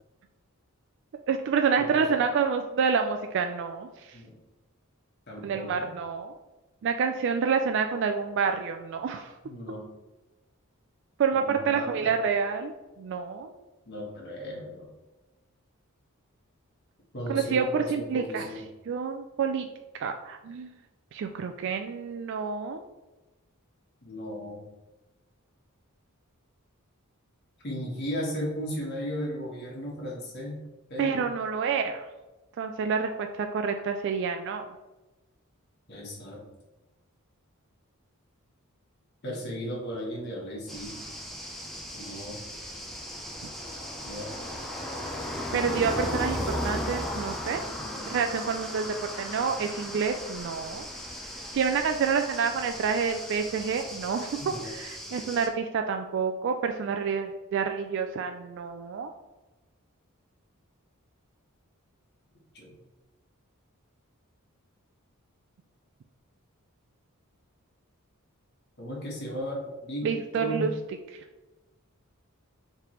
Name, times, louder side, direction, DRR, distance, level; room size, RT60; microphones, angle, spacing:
voice 1, 1.3-4.2 5.4-6.3 6.8-9.3 11.2-12.7 13.0-13.5 17.3-18.5 18.9-19.7 20.0-20.7 21.1-22.8 31.0-32.1 32.6-34.7 45.5-47.6 48.1-50.9 51.5-59.1 70.0-70.7, right 6 dB, 55° right, 5 dB, 0.3 m, -28 dB
voice 2, 5.3-5.9 9.4-9.9 11.3-12.2 13.9-14.9 17.1-18.6 24.0-24.6 27.6-30.6 30.9-31.3 35.9-36.4 39.2-41.0 41.9-42.4 44.0-44.3 47.8-48.1 54.4-54.7 62.5-62.8 68.8-70.7, equal, 50° left, -3 dB, 1.3 m, -36 dB
sound 1, 40.7-55.5, left 1 dB, ahead, 0.5 m, -36 dB
4.8 x 3.3 x 3.0 m, 1.1 s
head